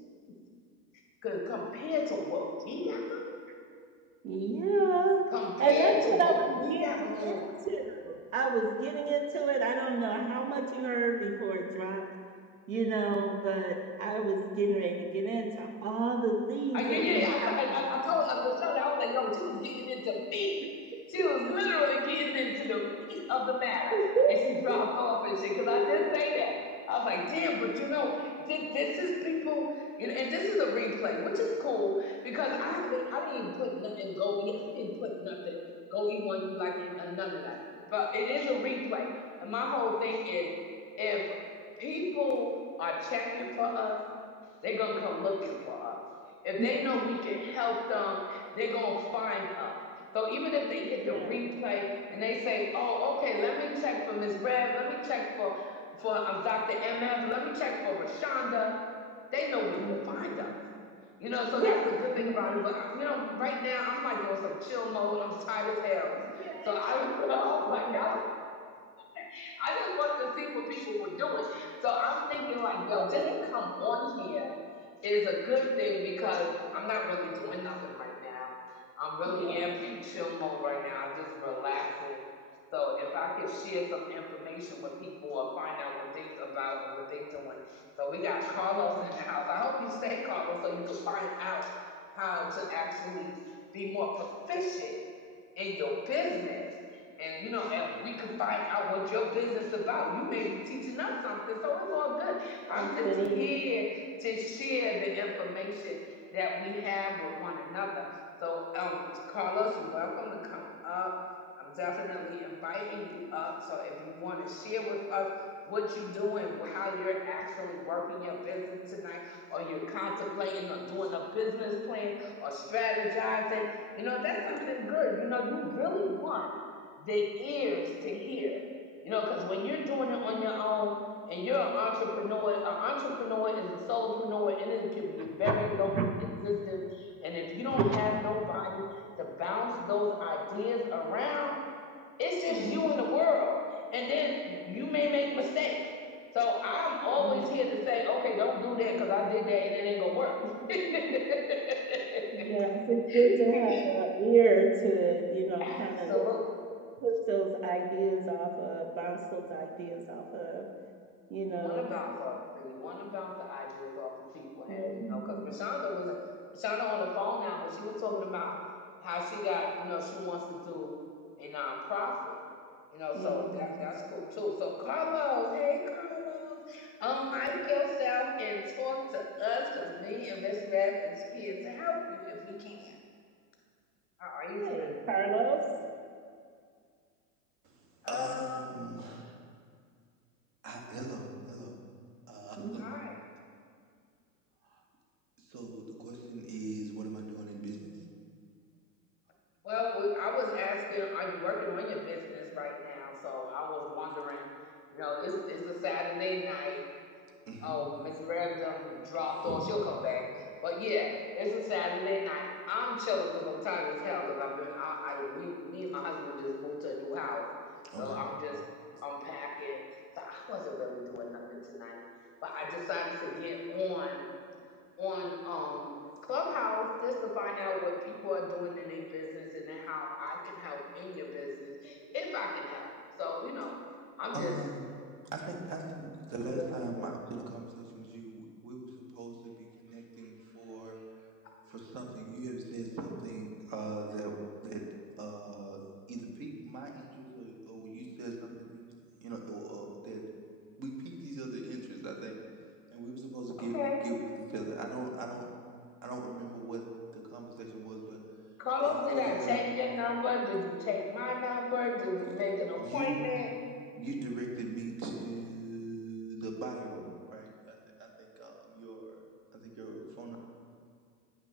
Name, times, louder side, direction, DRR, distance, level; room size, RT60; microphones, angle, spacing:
voice 1, 1.2-3.4 5.3-7.5 16.7-24.0 24.3-26.6 26.9-35.6 35.9-37.6 37.9-39.1 39.4-40.6 41.0-41.4 41.8-44.1 44.6-46.0 46.4-49.8 50.1-58.8 59.3-60.6 61.2-68.3 69.1-74.6 75.0-78.6 79.0-82.2 82.7-91.8 92.2-93.4 93.7-95.0 95.6-106.0 106.3-108.2 108.4-111.2 111.6-126.5 127.0-128.6 129.0-138.8 139.2-141.6 142.2-145.9 146.3-152.5 153.1-153.3 153.7-153.8 155.6-156.6 161.5-166.2 166.5-168.6 169.0-170.9 171.4-172.4 172.9-182.9 184.2-184.9 188.1-188.7 192.8-193.2 199.6-204.5 204.9-206.9 207.6-217.5 218.0-218.6 219.0-219.8 220.2-222.0 222.4-224.3 225.0-225.9 226.2-232.9 233.2-233.8 234.2-234.6 236.5-236.6 236.9-237.1 253.6-254.0 258.6-263.5, left 4 dB, 25° left, 2 dB, 0.8 m, -33 dB
voice 2, 4.2-5.3 5.6-12.0 12.7-17.7 21.2-21.3 23.9-24.4 24.7-24.8 25.6-26.0 46.6-47.1 51.1-51.4 59.8-60.6 61.6-61.9 62.2-62.5 66.4-66.7 67.9-68.0 72.9-73.3 79.3-79.9 102.7-103.4 135.4-135.6 135.9-136.0 137.7-137.8 142.5-142.8 147.2-147.4 150.8-151.1 152.3-156.2 157.0-160.7 161.3-161.9 164.7-165.6 173.1-173.8 184.6-185.6 192.6-192.9, right 4 dB, 55° right, 4 dB, 0.8 m, -30 dB
voice 3, 187.6-189.4 190.6-191.8 192.3-193.0 194.6-194.8 195.4-198.1 207.5-207.8 209.2-209.6 217.9-218.2 219.0-219.1 222.5-222.7 226.0-226.1 229.7-230.1 231.8-232.2 232.7-232.8 234.3-234.8 235.2-241.3 241.6-244.8 245.2-248.9 249.2-250.2 250.8-252.4 252.9-255.5 256.0-256.8 257.1-258.5 258.8-259.6 262.8-263.5 264.0-269.2 269.5-270.4, right 2 dB, 35° right, 2 dB, 1.2 m, -41 dB
9.2 x 5.8 x 3.4 m, 2.1 s
figure-of-eight pair, 95°, 49 cm